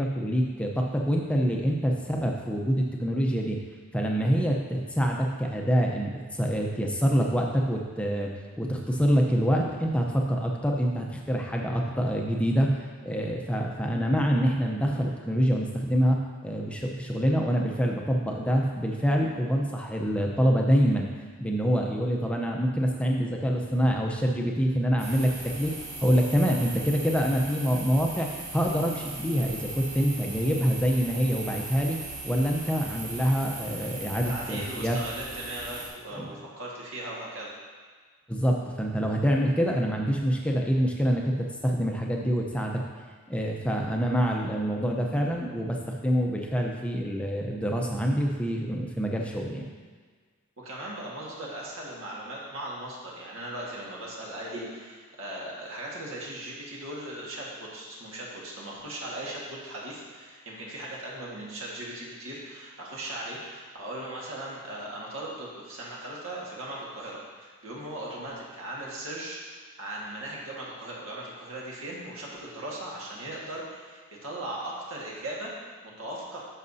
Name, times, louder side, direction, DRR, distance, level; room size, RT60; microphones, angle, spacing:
voice 1, 0.0-3.6 3.9-8.3 8.6-12.7 13.0-21.1 21.4-25.7 26.0-32.0 32.3-35.0 36.2-36.3 38.3-42.8 43.3-49.7, equal, 5° left, 0 dB, 0.7 m, -26 dB
sound 1, 25.0-35.9, right 2 dB, 90° right, 2.0 m, -38 dB
voice 2, 34.3-37.5 50.6-76.4, right 1 dB, 65° right, -4 dB, 1.7 m, -38 dB
10.5 x 6.5 x 2.7 m, 1.5 s
head